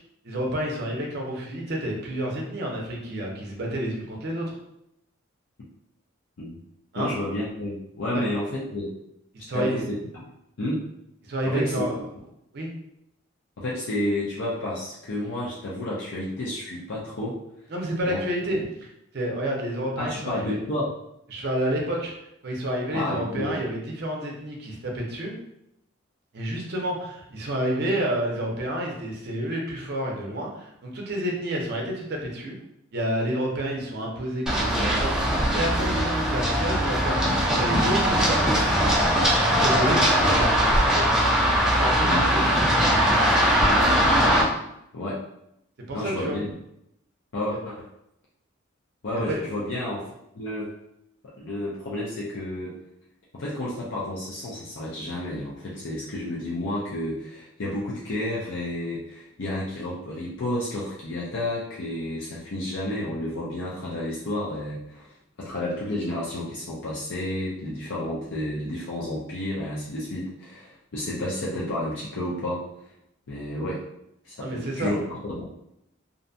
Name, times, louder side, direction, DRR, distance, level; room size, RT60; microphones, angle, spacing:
voice 1, 0.2-4.6 6.9-7.1 8.1-8.2 9.5-9.9 11.2-12.0 12.5-12.7 17.7-18.6 19.1-20.6 21.3-22.1 22.4-25.3 26.3-32.6 32.9-41.1 41.6-42.5 45.9-46.4 49.1-49.5 74.4-74.9, right 1 dB, 50° right, -1 dB, 0.6 m, -29 dB
voice 2, 7.0-9.0 9.5-10.2 10.6-10.9 11.5-11.7 13.6-17.4 18.1-18.2 20.0-20.9 22.9-23.6 42.0-42.3 44.9-45.2 45.9-46.5 47.3-47.9 49.0-50.1 50.3-50.7 51.2-52.7 53.3-72.7 73.3-73.8 74.2-75.0 75.3-75.5, left 1 dB, 60° left, -5 dB, 0.5 m, -31 dB
Run, 34.5-44.4, equal, 5° right, 0.4 m, -21 dB
2.6 x 2.1 x 2.5 m, 0.79 s
head